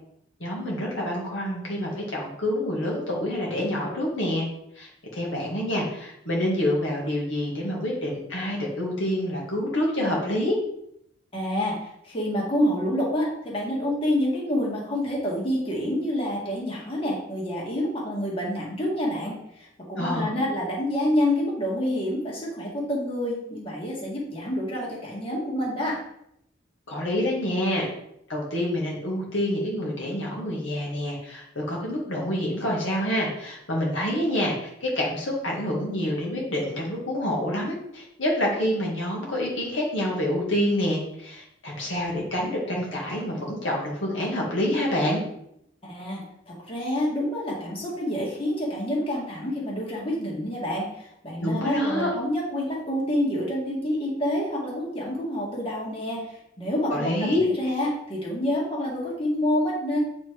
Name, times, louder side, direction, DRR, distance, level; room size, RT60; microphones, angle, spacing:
voice 1, 0.4-4.4 4.8-10.6 20.0-20.3 26.9-27.9 28.3-45.2 51.4-52.1 56.9-57.4, left 1 dB, 80° left, -3 dB, 2.2 m, -27 dB
voice 2, 11.3-11.8 12.0-26.0 45.8-60.0, left 1 dB, 30° left, -4 dB, 1.9 m, -28 dB
8.0 x 4.3 x 4.7 m, 0.76 s
head